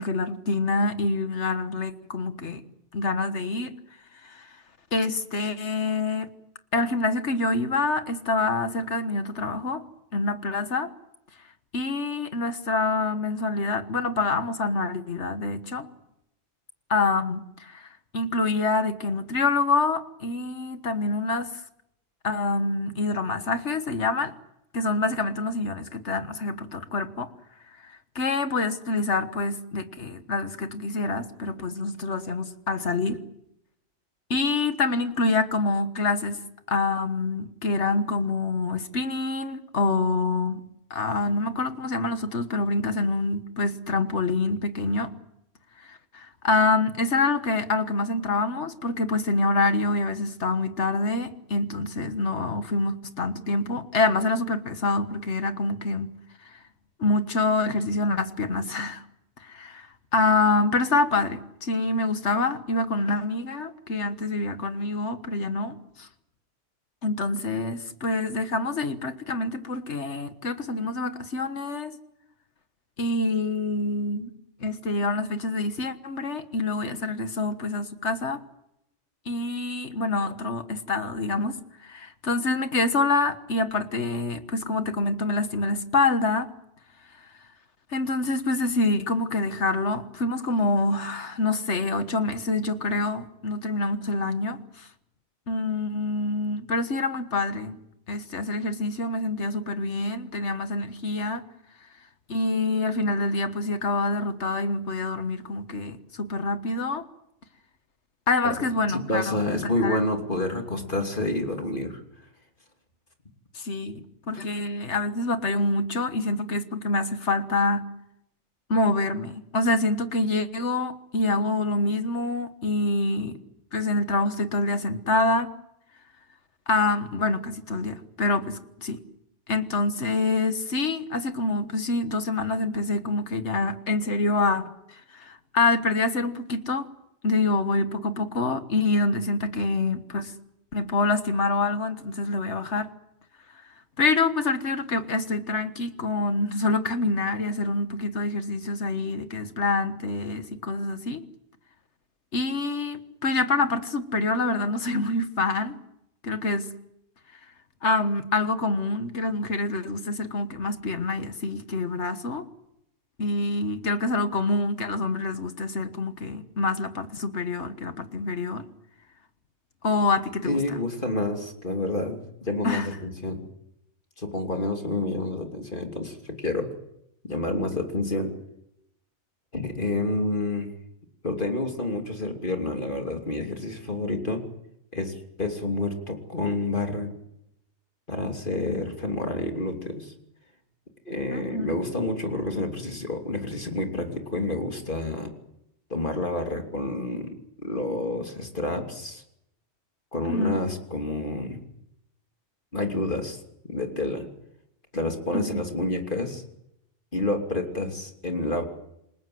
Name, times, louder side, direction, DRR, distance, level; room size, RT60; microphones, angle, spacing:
voice 1, 0.0-2.6 2.9-3.7 4.2-4.5 4.9-6.3 6.7-9.8 10.1-10.9 11.7-15.9 16.9-17.9 18.1-21.5 22.2-24.3 24.7-27.3 27.8-33.2 34.3-36.4 36.7-40.6 40.9-45.1 45.9-56.1 57.0-59.0 59.4-66.1 67.0-71.9 73.0-74.3 74.6-78.4 79.3-81.5 81.8-86.5 87.9-94.9 95.5-97.8 98.1-101.4 102.3-107.0 108.3-110.0 113.6-117.9 118.7-123.4 123.7-125.5 126.7-129.0 129.5-134.7 135.1-136.9 137.2-140.3 140.7-142.9 144.0-151.2 152.3-155.8 156.2-156.7 157.8-162.5 163.2-168.6 169.8-170.8 172.6-172.9 191.3-191.8 200.3-200.6 205.3-205.6, left 3 dB, 85° left, 10 dB, 1.8 m, -26 dB
voice 2, 108.9-112.0 170.4-173.4 174.2-176.7 177.2-178.3 179.5-180.7 181.2-184.5 184.9-187.1 188.1-190.1 191.0-195.3 195.9-197.3 197.6-199.2 200.1-201.6 202.7-203.4 203.7-204.3 204.9-206.4 207.1-208.6, left 2 dB, 50° left, 3 dB, 3.1 m, -29 dB
28.0 x 20.5 x 7.9 m, 0.82 s
omnidirectional pair, 1.1 m